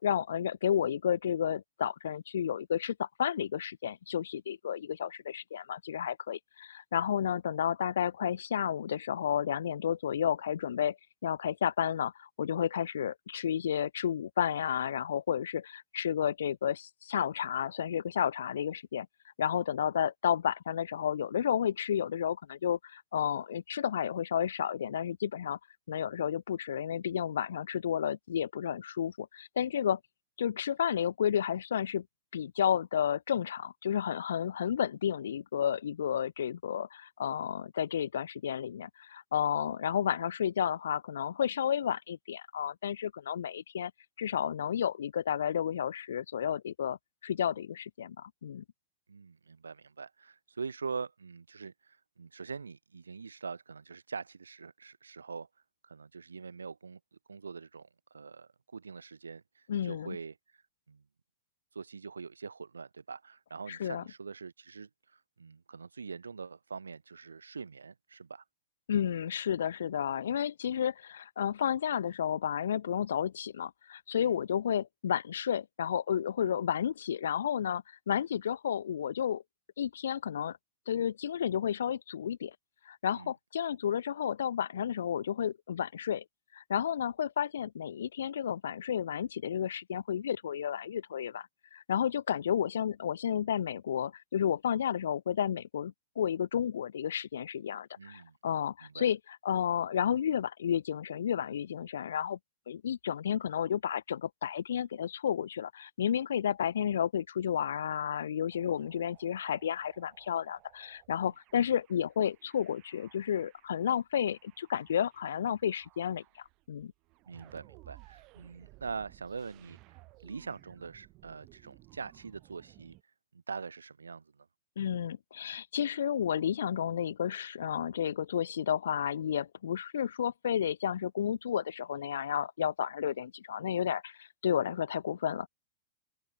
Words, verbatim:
让呃让给我一个这个早晨去有一个吃早饭的一个时间，休息的一个一个小时的时间嘛，其实还可以。然后呢，等到大概快下午的时候，两点多左右开始准备要开下班了，我就会开始吃一些吃午饭呀，然后或者是吃个这个下午茶，算是一个下午茶的一个时间。然后等到在到晚上的时候，有的时候会吃，有的时候可能就嗯，吃的话也会稍微少一点，但是基本上可能有的时候就不吃了，因为毕竟晚上吃多了自己也不是很舒服。但是这个就是吃饭的一个规律还算是比较的正常，就是很很很稳定的一个一个这个呃，在这一段时间里面。嗯，然后晚上睡觉的话可能会稍微晚一点啊，但是可能每一天至少能有一个大概六个小时左右的一个睡觉的一个时间吧。嗯。嗯，明白明白。所以说，嗯，就是，嗯，首先你已经意识到，可能就是假期的时时时候，可能就是因为没有工工作的这种呃固定的时间，就嗯，会，嗯，作息就会有一些混乱，对吧？然后你是啊。像你说的是，其实，嗯，可能最严重的方面就是睡眠，是吧？嗯，是的，是的，因为其实，呃，放假的时候吧，因为不用早起嘛，所以我就会晚睡，然后呃，或者说晚起，然后呢，晚起之后我就一天可能就是精神就会稍微足一点，然嗯后精神足了之后，到晚上的时候我就会晚睡，然后呢，会发现每一天这个晚睡晚起的这个时间会越拖越晚，越拖越晚。然后就感觉我像我现在在美国，就是我放假的时候，我会在美国过一个中国的一个时间是一样的。嗯，嗯，明白。所以呃，然后越晚越精神，越晚越精神，然后一整天可能我就把整个白天给它错过去了。明明可以在白天的时候可以出去玩儿啊，尤其是我们这边其实海边还是蛮漂亮的，然后但是也会错过去，就是很浪费，就感觉好像浪费时间了一样。嗯。明白明白。嗯，那想问问你，理想中的是呃这种假期的作息，嗯大概是什么样子呢？嗯，其实我理想中的一个是嗯，这个作息的话，也不是说非得像是工作的时候那样，要要早上六点起床，那有点儿对我来说太过分了。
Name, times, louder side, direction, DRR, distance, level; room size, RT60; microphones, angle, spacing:
voice 1, 0.0-11.0 11.2-19.1 19.4-25.6 25.9-30.0 30.4-32.1 32.3-43.9 44.2-48.6 59.7-60.2 63.7-64.0 68.9-79.4 79.8-80.6 80.9-82.5 82.9-86.2 86.5-91.5 91.7-102.4 102.7-116.2 116.7-116.9 124.8-135.5, left 9 dB, 60° left, 0.3 m, -31 dB
voice 2, 49.1-55.5 55.8-60.6 60.9-61.0 61.7-68.4 74.2-74.4 76.4-76.6 83.1-83.3 98.0-98.4 98.8-99.1 111.2-111.3 117.3-124.5, right 5 dB, 75° right, 0.6 m, -43 dB
sound 1, 108.5-123.0, right 23 dB, 35° right, 4.2 m, -59 dB
open air
figure-of-eight pair, 105°, 0 cm